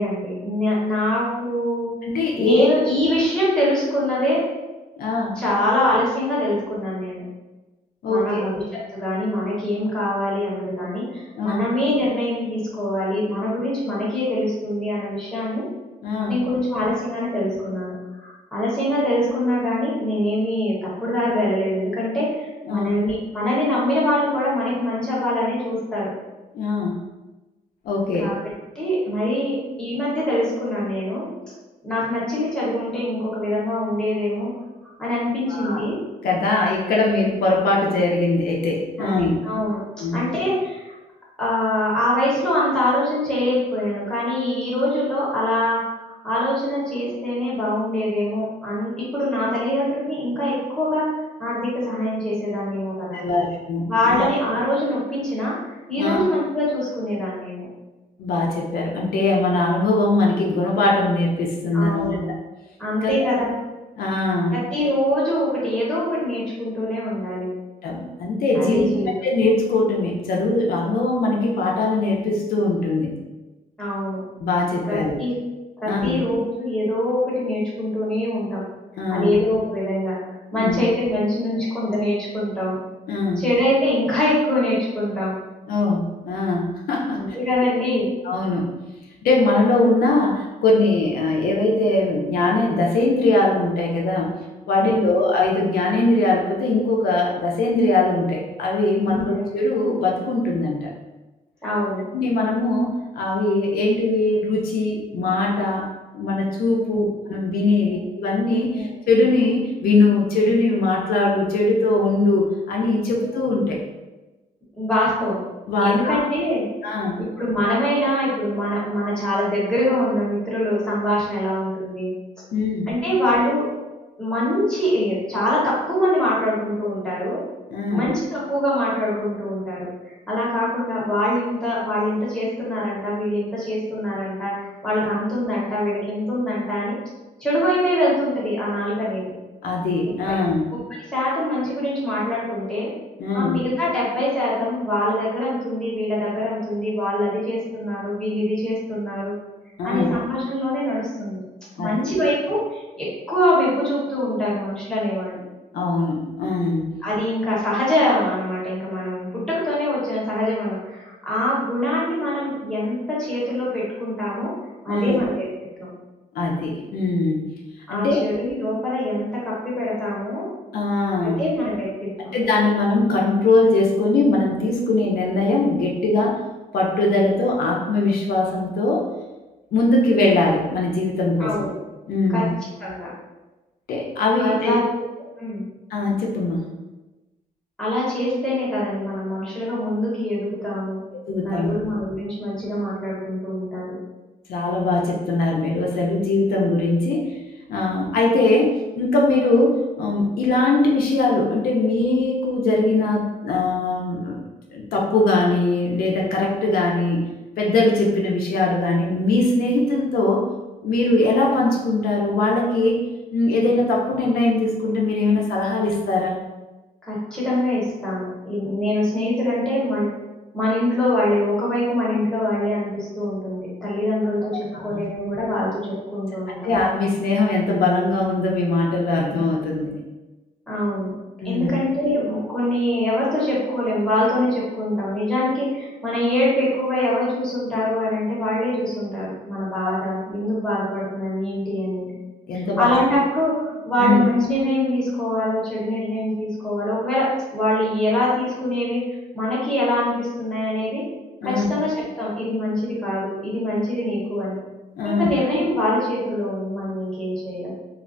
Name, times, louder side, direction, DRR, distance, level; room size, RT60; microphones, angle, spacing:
voice 1, 0.0-1.9 2.4-4.4 5.4-7.2 8.1-15.6 16.3-26.1 28.2-28.4 28.7-31.3 31.8-34.5 35.0-36.0 39.0-39.8 40.1-40.9 41.4-45.8 46.1-51.1 51.4-53.2 53.9-55.5 55.9-57.7 61.7-62.3 62.8-63.5 64.7-67.5 68.5-69.1 73.8-74.2 74.8-75.3 75.8-78.6 79.1-80.1 80.5-82.8 83.4-85.3 87.1-88.1 94.8-95.1 99.1-99.5 101.6-102.0 106.9-107.1 107.9-108.0 108.7-108.9 114.7-115.4 115.8-116.7 117.2-122.1 122.9-123.6 124.2-127.4 127.9-136.9 137.4-139.2 140.3-140.4 141.1-142.9 143.3-149.3 149.8-151.4 151.8-155.4 157.0-164.5 164.8-165.5 165.8-165.9 167.9-170.5 171.2-172.3 181.4-181.8 182.3-182.4 182.8-183.1 184.4-184.8 185.4-185.6 187.8-191.0 191.4-194.0 217.0-220.1 220.5-224.5 224.8-226.7 230.7-231.1 231.4-242.1 242.5-247.3 247.5-249.0 249.3-251.0 251.4-254.6 255.0-257.7, left 1 dB, 5° left, -8 dB, 0.9 m, -24 dB
voice 2, 2.0-2.7 5.0-5.4 8.0-8.4 11.4-11.6 16.0-16.3 22.6-22.9 26.5-27.0 27.8-28.3 35.5-35.8 36.2-39.4 40.0-40.2 53.1-54.2 56.0-56.2 58.2-62.2 63.0-63.1 64.0-64.6 67.8-68.8 69.2-73.1 74.4-75.1 75.9-76.2 79.0-79.4 80.5-80.8 83.1-83.4 85.7-87.2 88.2-88.7 89.2-94.3 94.7-100.9 102.1-113.8 115.7-116.2 116.8-117.2 122.5-122.9 127.7-128.1 139.6-140.7 143.2-143.6 149.8-150.1 151.8-152.1 155.7-157.0 164.9-165.2 166.3-167.5 167.9-168.2 170.7-171.4 172.3-176.4 176.7-179.0 179.7-181.6 182.1-182.5 183.9-184.8 185.9-186.6 191.3-191.7 194.5-197.3 197.7-204.4 204.7-207.2 207.6-210.4 210.8-213.0 213.3-216.4 224.5-224.6 224.9-225.0 226.6-229.9 231.4-231.7 242.5-242.9 244.0-244.2 251.4-251.7 255.0-255.3, left 2 dB, 80° left, -1 dB, 0.4 m, -21 dB
2.4 x 2.1 x 2.5 m, 1.1 s
wide cardioid pair, 140°, 15 cm